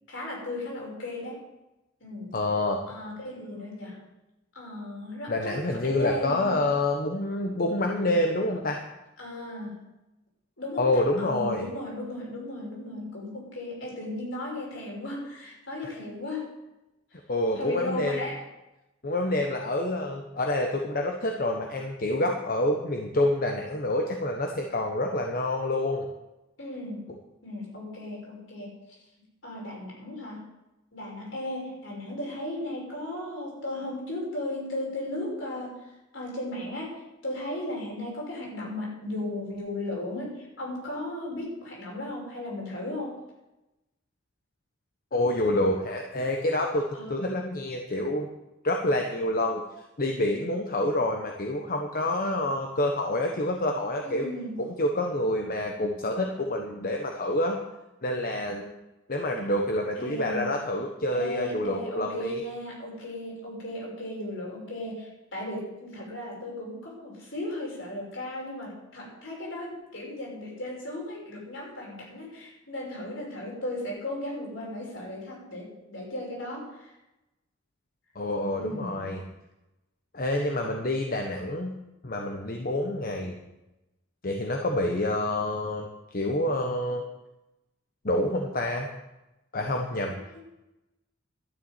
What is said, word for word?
Khá là tươi, khá là ok đấy. Ừm. Ờ. Ờ, cái gì nữa nhỉ? Ờ, nó Đà chắc Nẵng hình như là có, phải ơ, bún bún mắm nêm, đúng hông ta? À, đúng hông Ừ, ta? đúng Ờ, rồi. đúng rồi, đúng rồi, đúng rồi, đúng rồi, cũng ô kê. Ê, tự nhiên nói nghe thèm quá, nói cái thèm quá. Ừ, Hơi bún bị mắm nôn rồi nêm đấy. bún mắm nêm là ở, ơ, ở đây là tui cũng đã rất thích rồi, mà ăn kiểu gốc ở miền Trung, Đà Nẵng nữa chắc là nó sẽ còn rất là ngon luôn. Ừm, ừm, ô kê, ô kê. Ờ, Đà Nẵng hả? Đà Nẵng ê, Đà Nẵng tôi thấy nay có tôi hôm trước tôi tôi tôi lướt, ơ, ờ, trên mạng á, tôi thấy là nay có cái hoạt động mà dù dù lượn ấy, ông có biết hoạt động đó hông? Hay là mình thử hông? Ô, dù lượn hả? Ê, cái đó tui tui tui thích Ờ. lắm nha, kiểu, rất là nhiều lần đi biển muốn thử rồi mà, kiểu, hông có, ơ, cơ hội á, chưa có cơ hội á, kiểu, Ừm. cũng chưa có người mà cùng sở thích của mình để mà thử á. Nên là nếu mà được thì lần này tui với bà ra À. đó thử chơi, ơ, Ê, dù lượn ê, một ô lần kê đi. nha, ô kê, ô kê, ô kê, dù lượn ô kê. Tại vì thật ra là tôi cũng có một xíu hơi sợ độ cao, nhưng mà thật thấy cái đó, kiểu, nhìn từ trên xuống ấy, được ngắm toàn cảnh á, nên thử, nên thử, tôi sẽ cố gắng vượt qua nỗi sợ để th để để chơi cái đó. Ừ, ừ, đúng Ừm. rồi. Ê, nhưng mà mình đi Đà Nẵng mà mình đi bốn ngày, vậy thì nó có bị, ờ, kiểu, ơ, đủ hông ta? À, hông, nhầm.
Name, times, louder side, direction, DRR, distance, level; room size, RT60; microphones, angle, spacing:
voice 1, 0.1-1.4 2.0-2.4 2.9-4.0 4.5-5.5 5.8-6.6 9.2-9.8 10.6-16.5 17.5-18.4 26.6-27.0 27.4-29.0 29.4-30.4 30.9-43.1 46.9-47.2 54.0-54.6 60.0-60.5 61.1-76.9 78.6-79.2 90.1-90.5, left 1 dB, 65° left, -3 dB, 6.1 m, -36 dB
voice 2, 2.3-2.8 5.3-8.8 10.8-11.7 15.8-15.9 17.3-18.3 19.0-26.1 45.1-48.3 48.6-49.6 50.0-54.3 54.6-57.6 58.0-58.7 59.1-62.4 78.1-79.2 80.1-81.8 82.0-83.4 84.2-87.1 88.0-88.9 89.5-90.2, left 1 dB, 45° left, 3 dB, 1.1 m, -27 dB
12.0 x 6.9 x 9.3 m, 0.97 s
head